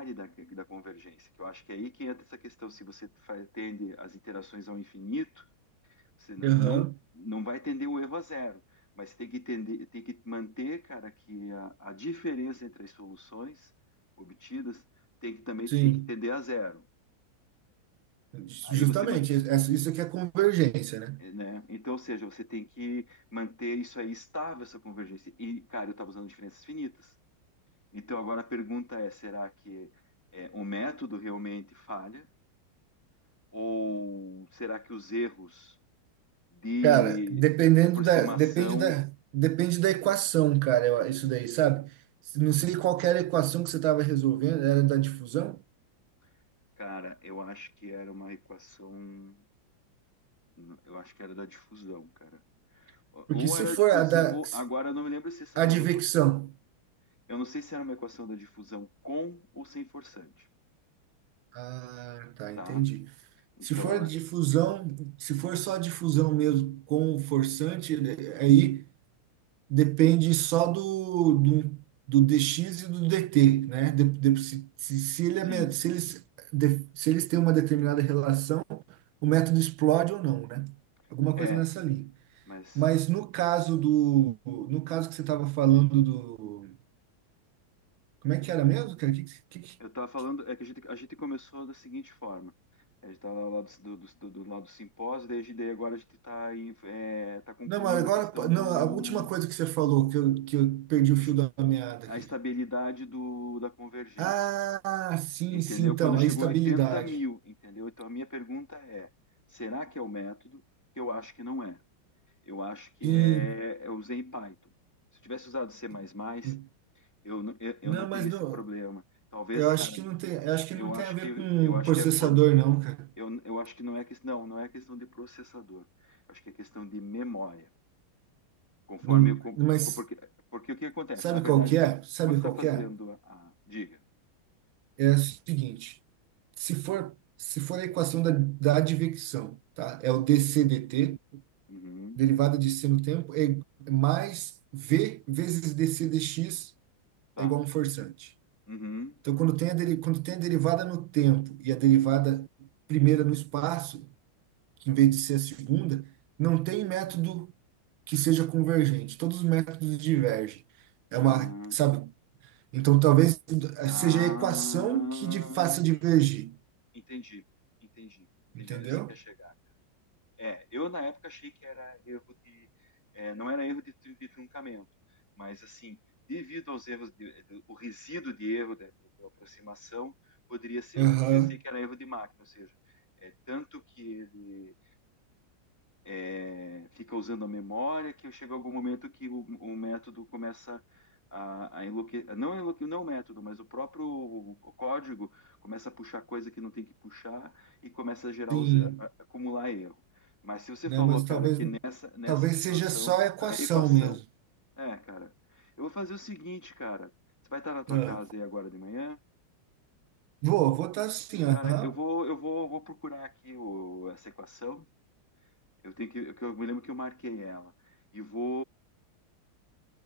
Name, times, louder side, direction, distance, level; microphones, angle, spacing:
voice 1, 0.0-5.4 6.2-6.9 7.2-8.6 9.0-13.7 14.2-14.8 15.2-16.8 18.6-19.3 21.2-27.1 27.9-29.9 30.3-32.3 33.5-35.7 36.5-37.4 37.8-38.9 46.8-49.4 50.6-52.4 52.7-55.9 57.3-60.4 62.6-62.8 63.6-64.1 75.4-75.7 81.4-81.7 82.5-82.8 89.8-92.5 93.0-98.1 98.3-99.3 101.2-101.3 102.1-104.3 105.5-109.1 109.5-110.6 111.0-111.8 112.5-114.6 115.2-116.5 117.2-119.0 119.3-120.0 120.7-122.4 123.2-127.7 128.9-129.6 129.9-130.2 130.5-131.8 132.3-134.0 141.7-142.2 147.4-147.6 148.7-149.2 161.2-161.7 163.8-165.8 166.9-167.4 168.0-168.3 168.6-169.5 170.4-172.7 173.1-174.9 175.4-176.0 176.3-178.9 179.2-180.1 180.5-182.7 183.2-184.7 186.0-191.0 191.3-199.1 199.3-200.0 200.4-203.1 203.4-204.2 204.8-207.1 207.5-209.2 211.5-214.9 215.8-217.7 218.1-218.6, left 2 dB, 10° left, 2.5 m, -37 dB
voice 2, 6.4-6.9 15.7-16.1 18.3-21.2 36.8-41.9 42.3-45.6 53.3-54.4 55.6-56.5 61.5-63.1 63.6-68.8 69.7-71.8 72.1-76.2 76.5-78.8 79.2-80.7 81.1-82.1 82.7-86.8 88.2-89.7 97.7-102.1 104.2-107.1 113.0-113.5 116.4-116.6 117.8-118.6 119.5-123.1 129.0-129.9 131.2-132.9 135.0-135.9 136.6-141.4 142.2-146.7 147.4-148.3 149.3-152.5 152.9-154.1 154.9-156.1 156.4-157.5 158.1-160.6 161.1-162.1 162.7-166.6 168.5-169.1 181.0-181.6 198.5-199.0 200.9-201.7 202.3-204.2 207.9-208.2 210.4-211.9, right 16 dB, 80° right, 1.4 m, -26 dB
omnidirectional pair, 2.2 m